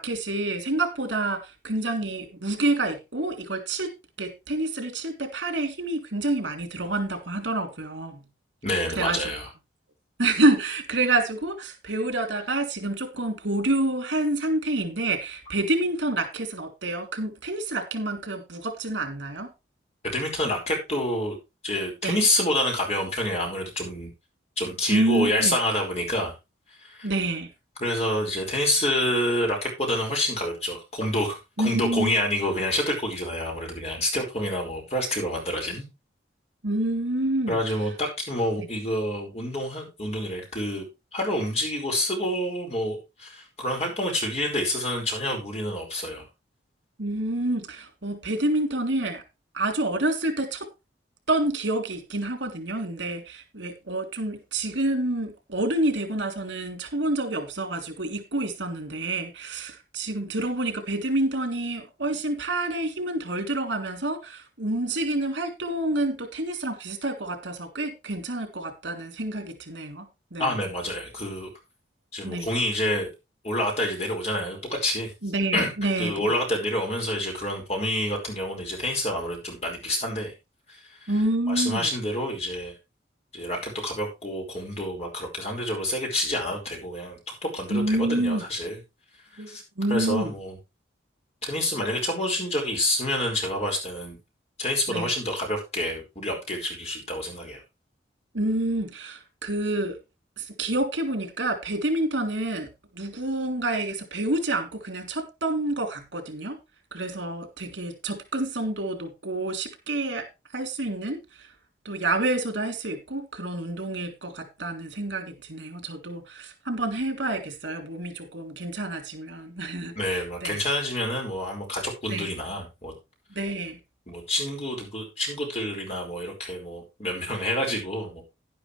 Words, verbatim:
라켓이 생각보다 굉장히 무게가 있고 이걸 칠, 이렇게 테니스를 칠 때 팔에 힘이 굉장히 많이 들어간다고 하더라고요. 네, 그래가지고 맞아요. 그래가지고 배우려다가 지금 조금 보류한 상태인데 배드민턴 라켓은 어때요? 그 테니스 라켓만큼 무겁지는 않나요? 배드민턴 라켓도 이제 네. 테니스보다는 가벼운 편이에요. 아무래도 좀, 좀 길고 음, 얄쌍하다 보니까. 네. 그래서 이제 테니스 라켓보다는 훨씬 가볍죠. 공도, 공도 공이 음, 아니고 그냥 셔틀콕이잖아요. 아무래도 그냥 스티로폼이나 뭐 플라스틱으로 만들어진. 음, 그래가지고 뭐 딱히 뭐 이거 운동, 운동이래. 그 팔을 움직이고 쓰고 뭐 그런 활동을 즐기는 데 있어서는 전혀 무리는 없어요. 음, 어, 배드민턴을 아주 어렸을 때 쳤던 기억이 있긴 하거든요. 근데 왜, 어, 좀 지금 어른이 되고 나서는 쳐본 적이 없어가지고 잊고 있었는데 지금 들어보니까 배드민턴이 훨씬 팔에 힘은 덜 들어가면서 움직이는 활동은 또 테니스랑 비슷할 것 같아서 꽤 괜찮을 것 같다는 생각이 드네요. 아, 네. 네, 맞아요. 그, 이제 뭐 네, 공이 이제 올라갔다 이제 내려오잖아요. 똑같이. 네, 그 네. 올라갔다 내려오면서 이제 그런 범위 같은 경우는 이제 테니스랑 아무래도 좀 많이 비슷한데, 음, 말씀하신 대로 이제, 이제 라켓도 가볍고 공도 막 그렇게 상대적으로 세게 치지 않아도 되고 그냥 톡톡 건드려도 되거든요, 음, 사실. 그래서 음, 뭐 테니스 만약에 쳐보신 적이 있으면은 제가 봤을 때는 테니스보다 네. 훨씬 더 가볍게 무리 없게 즐길 수 있다고 생각해요. 음, 그, 기억해보니까 배드민턴은 누군가에게서 배우지 않고 그냥 쳤던 것 같거든요. 그래서 되게 접근성도 높고 쉽게 할 수 있는 또 야외에서도 할 수 있고 그런 운동일 것 같다는 생각이 드네요. 저도 한번 해봐야겠어요. 몸이 조금 괜찮아지면. 네, 막 네, 괜찮아지면은 뭐 한번 네, 가족분들이나 뭐, 네, 뭐 친구 누구 친구들이나 뭐 이렇게 뭐 몇 명 해가지고 뭐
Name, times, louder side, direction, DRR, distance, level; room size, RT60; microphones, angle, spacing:
voice 1, 0.0-3.9 4.2-8.3 9.0-9.3 10.2-19.5 22.0-22.2 24.9-25.6 27.0-27.5 31.6-32.1 36.6-37.8 38.6-38.7 47.0-49.2 49.5-50.7 51.3-70.5 72.2-72.5 75.2-76.3 81.1-81.9 87.7-88.4 89.4-90.4 94.9-95.1 98.3-100.0 100.4-106.6 106.9-110.3 110.5-111.5 111.8-120.6 122.1-122.3 123.3-123.8, right 2 dB, 80° right, 6 dB, 3.1 m, -28 dB
voice 2, 8.6-9.4 20.0-21.4 21.6-24.1 24.6-26.3 26.8-27.1 27.8-35.8 37.5-40.9 41.1-46.2 70.4-71.5 72.1-73.1 73.4-75.1 75.5-75.7 76.0-80.3 81.0-81.1 81.5-82.7 83.3-88.8 89.3-89.6 89.9-90.6 91.4-94.2 94.6-97.6 119.9-122.9 124.1-128.2, left 1 dB, 35° left, 0 dB, 4.8 m, -28 dB
11.0 x 11.0 x 3.3 m, 0.25 s
head